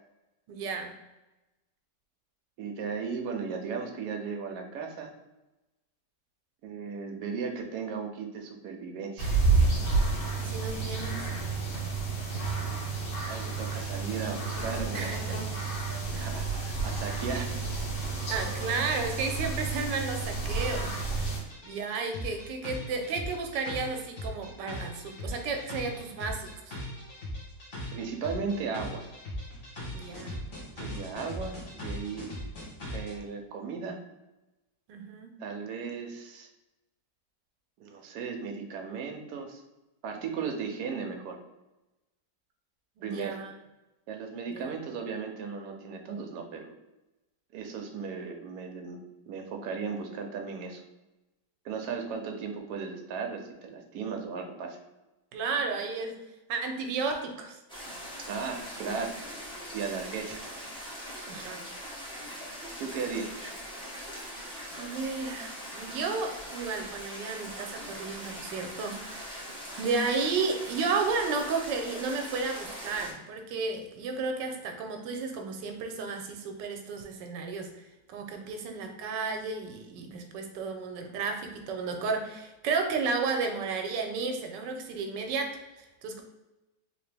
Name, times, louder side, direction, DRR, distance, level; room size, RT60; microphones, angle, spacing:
voice 1, 0.5-0.9 10.4-11.2 14.9-15.4 16.1-16.3 18.3-21.3 21.6-26.8 29.9-30.4 34.9-35.3 43.0-43.5 44.5-44.8 55.3-56.1 56.5-57.6 61.3-61.6 64.7-77.8 78.1-86.2, right 4 dB, 90° right, 4 dB, 1.2 m, -33 dB
voice 2, 2.6-5.1 6.6-9.4 13.2-15.1 16.2-17.5 27.9-29.0 30.8-32.3 32.8-34.0 35.4-36.5 37.8-39.6 40.0-41.4 43.0-43.4 44.1-46.7 47.5-50.8 51.6-54.8 58.3-59.1 59.7-60.6 62.8-63.3, right 5 dB, 70° right, 3 dB, 1.1 m, -36 dB
sound 1, 9.2-21.4, right 4 dB, 75° left, 1.7 m, -30 dB
sound 2, 20.6-33.2, left 1 dB, 35° left, 0.9 m, -40 dB
sound 3, 57.7-73.1, equal, 5° left, 0.6 m, -41 dB
3.4 x 2.9 x 3.2 m, 1.0 s
omnidirectional pair, 1.9 m